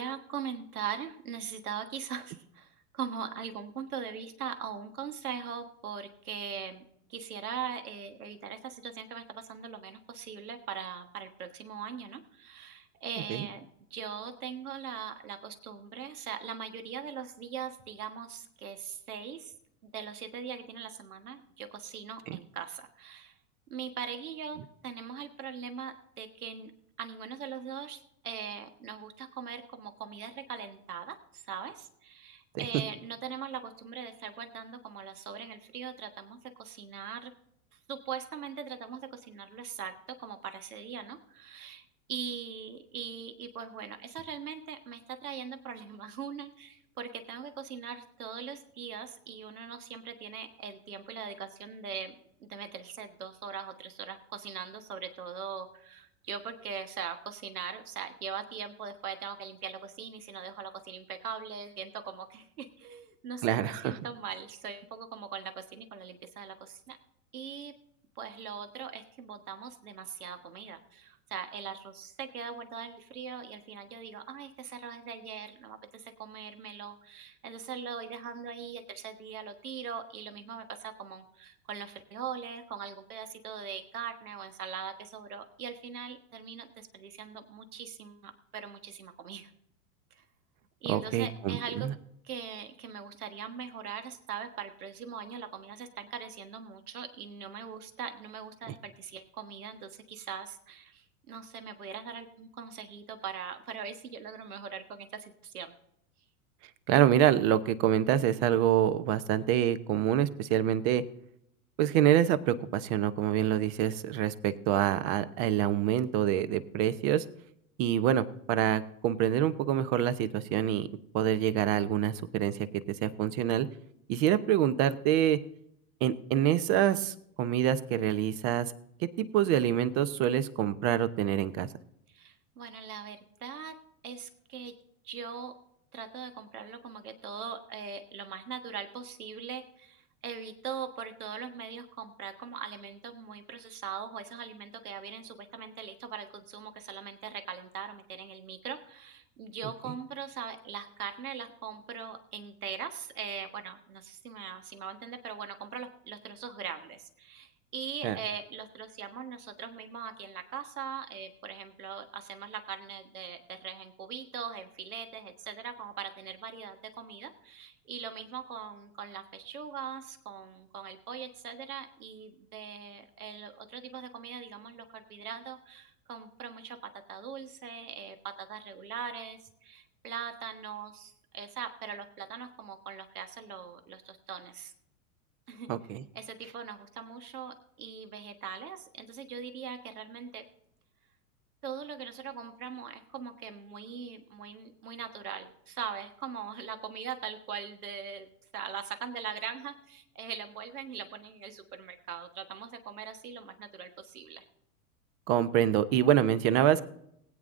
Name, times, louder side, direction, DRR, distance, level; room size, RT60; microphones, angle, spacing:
voice 1, 0.0-19.5 19.8-23.3 23.7-26.7 27.0-37.3 37.7-52.1 52.4-67.0 67.3-67.7 68.1-89.5 90.1-90.2 90.8-91.9 92.2-105.7 132.1-133.8 134.0-134.7 135.0-135.5 135.9-184.7 185.5-185.7 186.1-190.4 191.6-204.5, right 7 dB, 80° right, 7 dB, 1.5 m, -41 dB
voice 2, 63.4-64.0 90.9-91.9 106.9-111.0 111.8-117.2 117.8-120.9 121.1-122.5 123.0-123.7 124.1-125.4 126.0-128.7 129.2-131.7 158.0-158.2 185.7-186.0 205.3-206.9, right 11 dB, 45° right, 13 dB, 0.9 m, -26 dB
20.0 x 9.3 x 2.6 m, 0.73 s
hypercardioid pair, 105°, 44 cm